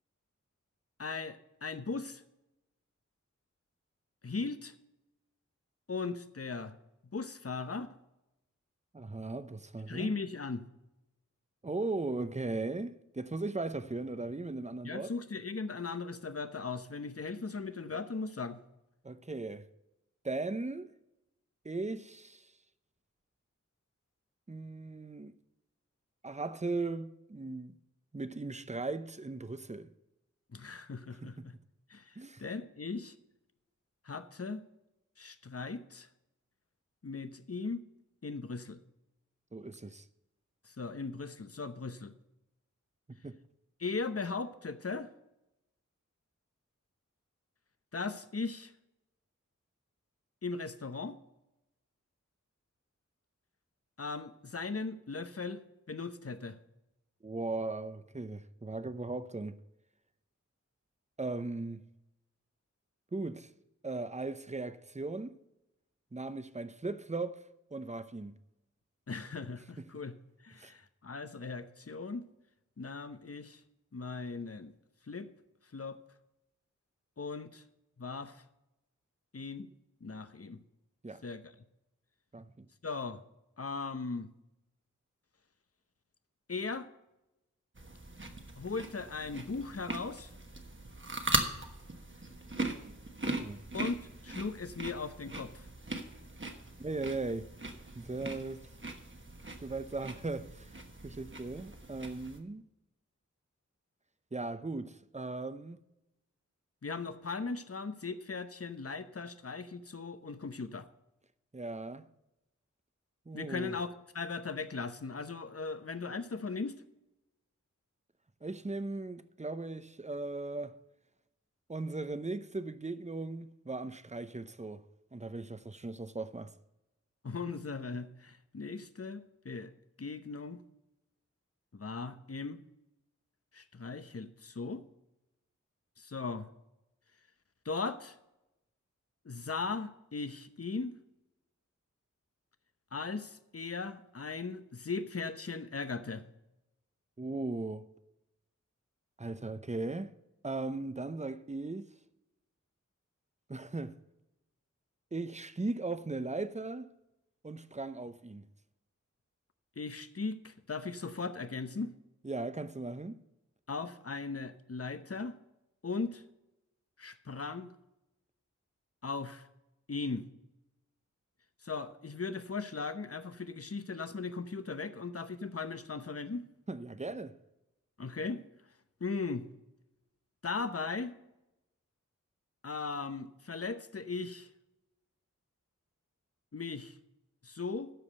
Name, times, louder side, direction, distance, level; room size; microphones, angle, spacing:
voice 1, 1.0-2.2 4.2-4.7 5.9-6.7 7.1-7.9 9.9-10.7 14.8-18.6 30.5-31.5 31.9-33.1 34.0-34.6 35.2-36.1 37.0-37.8 38.2-38.8 40.7-42.1 43.8-45.1 47.9-48.7 50.4-51.2 54.0-55.6 55.9-56.6 69.1-70.2 70.4-72.2 72.8-73.6 73.9-74.7 75.1-75.3 75.7-76.0 77.2-77.6 78.0-78.4 79.3-79.7 80.0-80.6 81.2-81.5 82.8-83.2 83.6-84.3 86.5-86.9 88.6-90.3 93.7-94.0 94.2-95.7 106.8-110.9 113.3-113.9 114.1-116.8 127.2-129.7 130.0-130.6 131.7-132.6 133.5-134.8 136.0-136.5 137.6-138.2 139.2-140.9 142.9-146.2 159.8-161.9 163.7-165.4 165.8-166.2 167.0-167.7 169.0-169.5 169.9-170.3 171.6-176.4 178.0-178.4 179.0-179.5 180.4-181.1 182.6-184.5 186.5-187.0 187.4-187.9, left 4 dB, 50° left, 0.8 m, -38 dB
voice 2, 8.9-10.1 11.6-15.1 19.0-19.7 20.2-20.9 21.6-22.5 24.5-25.4 26.2-27.8 28.1-29.9 31.4-31.5 32.2-32.4 39.5-40.1 43.2-43.4 57.2-59.6 61.2-61.9 63.1-63.5 63.8-65.4 66.1-67.4 67.7-68.4 69.8-69.9 70.6-70.7 81.0-81.2 82.3-82.7 93.3-93.6 96.8-97.5 98.0-98.7 99.6-100.7 101.0-102.6 104.3-105.8 111.5-112.0 113.3-113.8 118.4-120.8 121.7-124.8 125.1-126.5 147.2-147.9 149.2-150.1 150.4-151.9 153.5-154.0 155.1-156.9 157.4-158.5 162.2-163.2 176.7-177.4, right 3 dB, 25° right, 0.6 m, -38 dB
sound 1, 87.7-102.4, right 2 dB, 40° right, 1.3 m, -40 dB
12.5 x 5.0 x 6.5 m
wide cardioid pair, 45°, 30 cm